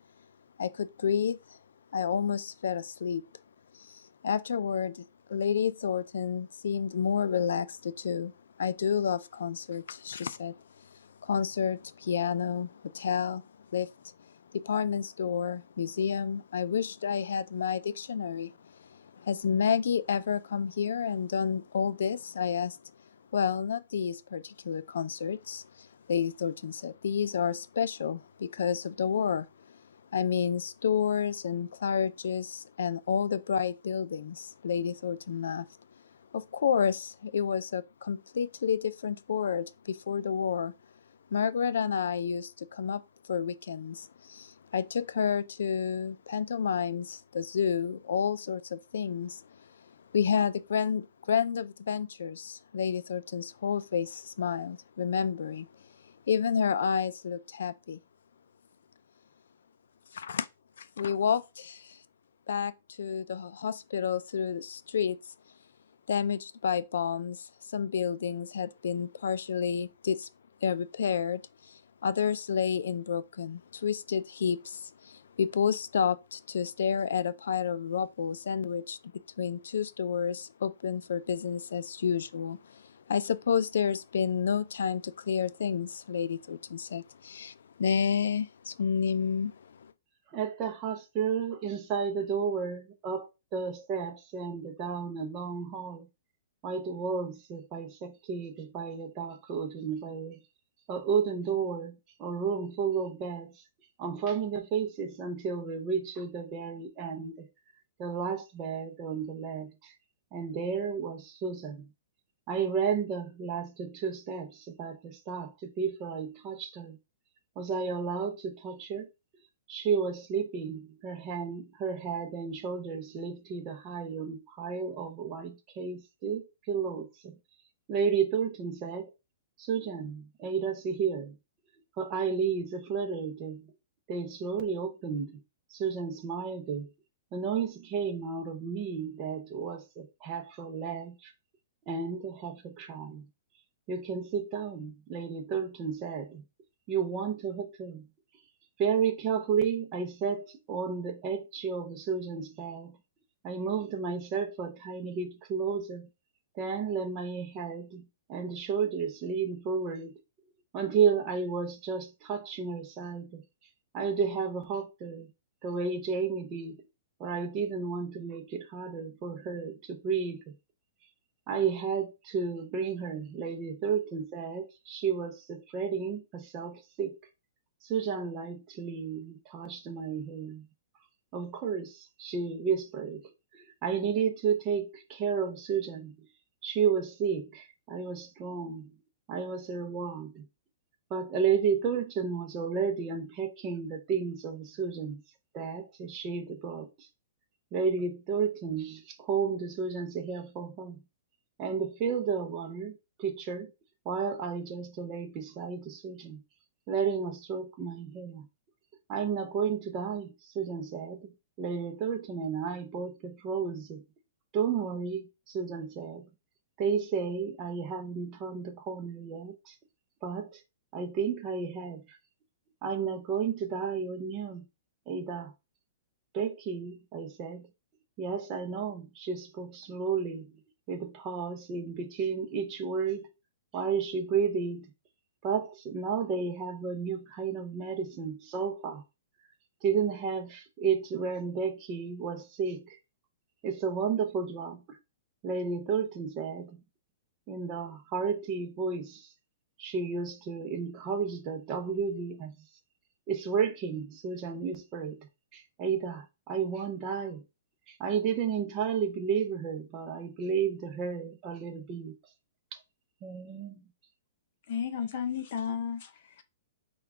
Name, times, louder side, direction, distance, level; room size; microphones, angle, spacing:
voice 1, 0.6-1.6 1.9-3.2 3.7-5.0 5.3-8.3 8.6-10.6 10.9-13.4 13.7-13.9 14.5-18.5 18.9-22.8 23.3-29.5 30.1-35.7 36.3-40.7 41.3-43.0 43.3-49.4 50.1-55.7 56.3-58.0 60.1-60.5 60.8-62.0 62.5-65.2 66.1-70.3 70.6-71.4 71.7-79.0 79.4-82.8 83.1-89.9, left 7 dB, 90° left, 0.3 m, -30 dB
voice 2, 90.3-96.1 96.6-100.4 100.9-103.6 104.0-107.5 108.0-109.9 110.3-111.9 112.5-117.0 117.6-119.1 119.7-127.3 127.9-129.1 129.6-131.4 132.0-133.6 134.1-135.4 135.7-136.9 137.3-141.3 141.9-143.3 143.9-146.4 146.9-148.1 148.8-153.0 153.4-156.1 156.5-160.2 160.7-163.4 163.9-165.3 165.6-166.8 167.2-170.6 171.5-177.2 177.8-180.7 181.3-186.1 186.6-188.9 189.3-190.5 191.1-195.2 195.5-197.1 197.7-201.0 201.6-203.7 204.1-206.4 206.9-208.5 209.1-214.0 214.5-216.3 216.8-219.8 220.2-220.6 220.9-222.2 222.8-224.6 225.1-225.5 226.3-227.7 228.2-230.6 230.9-233.3 233.7-234.9 235.4-239.0 239.8-243.0 243.6-245.0 245.4-246.8 247.5-249.3 249.8-252.5 253.3-255.2 255.5-257.4 257.9-262.1 262.7-262.8 263.2-263.9, right 6 dB, 20° right, 0.6 m, -32 dB
voice 3, 264.7-266.4, left 8 dB, 45° left, 0.7 m, -33 dB
5.7 x 2.3 x 3.4 m
hypercardioid pair, 170°, 0 cm